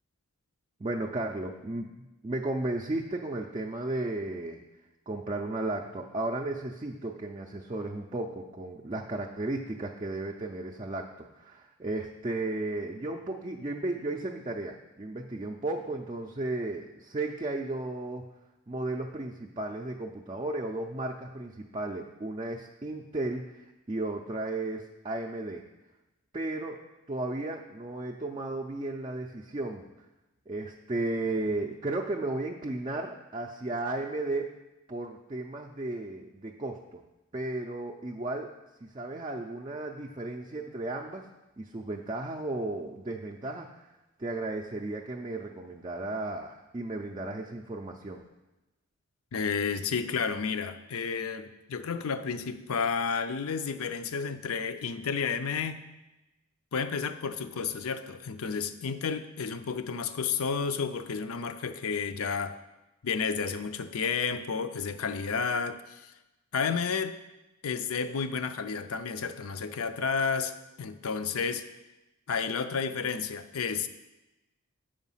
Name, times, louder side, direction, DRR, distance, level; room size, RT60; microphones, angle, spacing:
voice 1, 0.8-4.6 5.1-18.3 18.7-25.7 26.3-26.8 27.1-29.8 30.5-34.5 34.9-37.0 37.3-38.5 38.8-41.2 41.6-48.3, right 2 dB, 25° right, 0 dB, 0.4 m, -34 dB
voice 2, 49.3-55.8 56.7-62.6 63.0-66.1 66.5-67.2 67.6-71.7 72.3-73.9, left 5 dB, 75° left, 10 dB, 0.5 m, -31 dB
8.1 x 5.0 x 5.5 m, 1.0 s
head